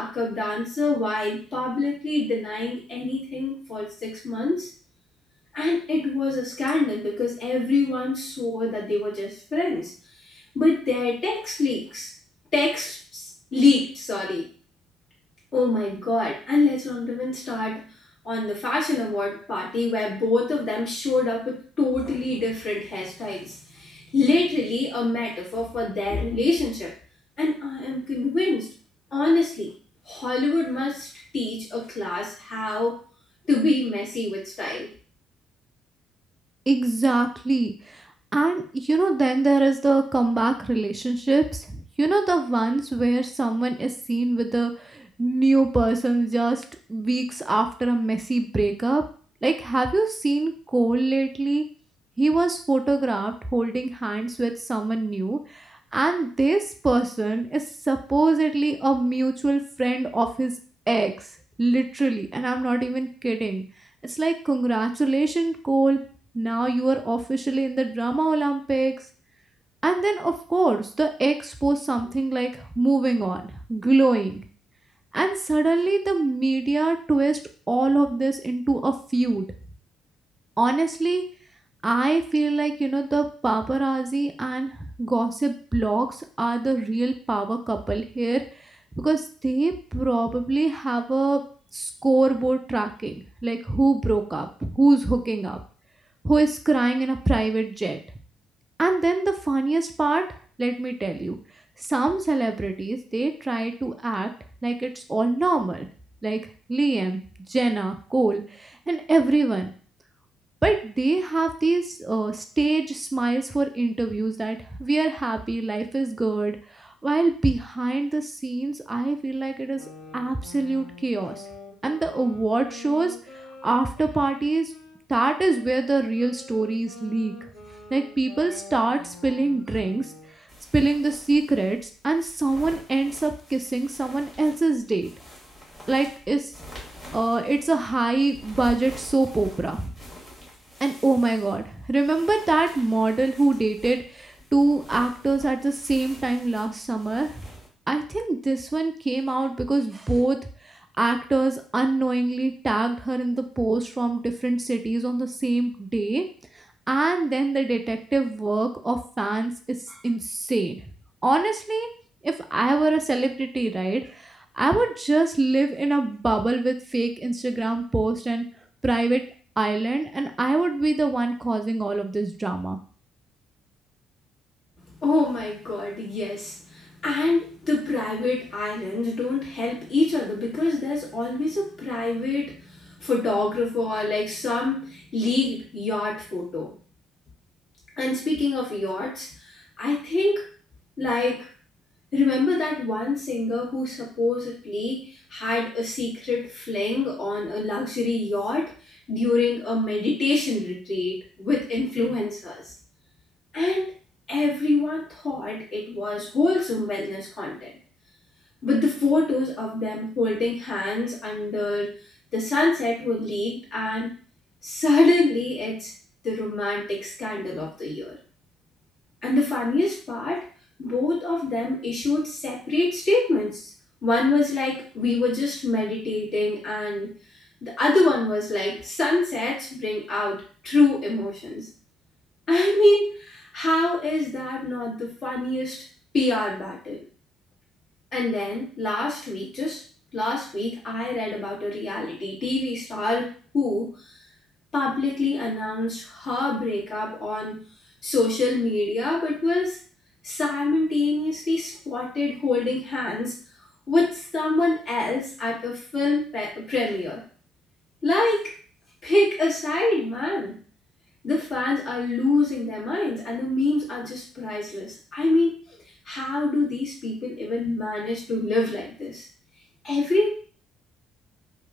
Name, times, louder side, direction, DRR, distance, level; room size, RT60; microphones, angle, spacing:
voice 1, 0.0-4.7 5.5-9.9 10.2-12.1 12.5-14.4 15.5-17.8 18.2-26.9 27.4-28.7 29.1-29.7 30.0-33.0 33.5-34.9 175.0-186.7 188.0-190.5 191.0-191.5 192.1-202.7 203.5-203.9 204.3-207.7 208.6-211.9 212.3-214.1 214.6-215.9 216.2-218.1 219.2-220.4 220.8-223.7 224.0-227.1 227.6-230.4 230.6-231.7 232.5-235.8 236.1-237.0 238.1-239.8 240.1-244.1 244.7-247.6 248.0-249.8 250.2-253.3 253.9-257.2 258.0-258.5 259.0-260.6 261.2-265.6 266.0-269.2 269.8-270.3, left 2 dB, 50° left, -5 dB, 1.4 m, -25 dB
voice 2, 36.7-38.1 38.3-46.6 46.9-49.0 49.4-51.6 52.2-60.5 60.9-61.3 61.6-63.6 64.0-66.0 66.3-69.1 69.8-74.4 75.1-77.4 77.7-79.5 80.6-81.2 81.8-84.7 85.0-88.7 89.0-91.4 91.7-95.6 96.2-98.0 98.8-100.2 100.6-101.4 101.8-104.3 104.6-105.9 106.2-106.4 106.7-107.2 107.5-109.7 110.6-119.8 120.1-121.5 121.8-123.2 123.6-124.7 125.1-127.3 127.9-130.1 130.7-135.1 135.9-136.5 137.1-139.9 140.8-147.3 147.9-150.4 150.6-156.3 156.9-159.5 159.9-160.8 161.2-161.9 162.2-168.5 168.8-169.2 169.6-172.8, right 2 dB, 20° right, 6 dB, 0.3 m, -24 dB
sound 1, 119.6-125.0 125.4-130.3, left 3 dB, 85° left, 0.7 m, -44 dB
sound 2, 130.5-147.7, left 1 dB, 15° left, 1.3 m, -45 dB
2.8 x 2.4 x 2.4 m, 0.42 s
figure-of-eight pair, 50°, 0 cm